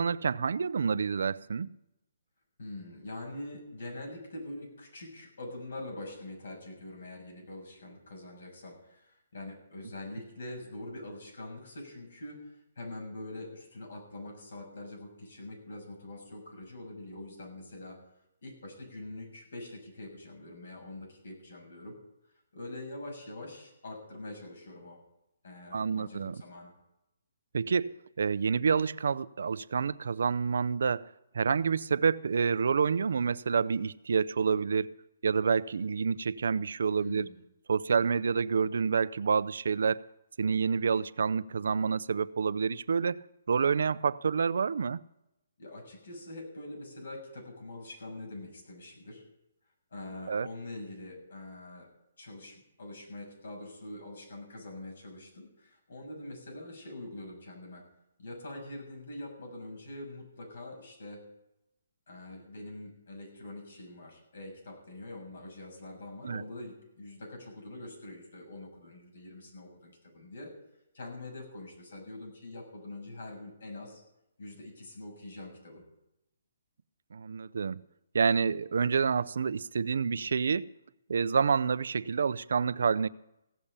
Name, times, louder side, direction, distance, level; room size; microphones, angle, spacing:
voice 1, 0.0-1.7 25.7-26.4 27.5-31.1 31.3-34.9 35.2-37.3 37.7-40.0 40.4-43.2 43.5-45.0 50.3-50.5 66.2-66.4 77.1-77.8 78.1-80.7 81.1-83.1, right 5 dB, 70° right, 0.5 m, -28 dB
voice 2, 2.6-18.0 18.4-22.0 22.5-25.0 25.4-26.7 37.0-37.4 45.6-49.2 49.9-51.9 52.2-57.8 58.2-61.2 62.1-70.5 70.9-74.0 74.4-75.8, left 1 dB, 75° left, 7.0 m, -44 dB
16.5 x 6.9 x 8.7 m
hypercardioid pair, 165°, 0 cm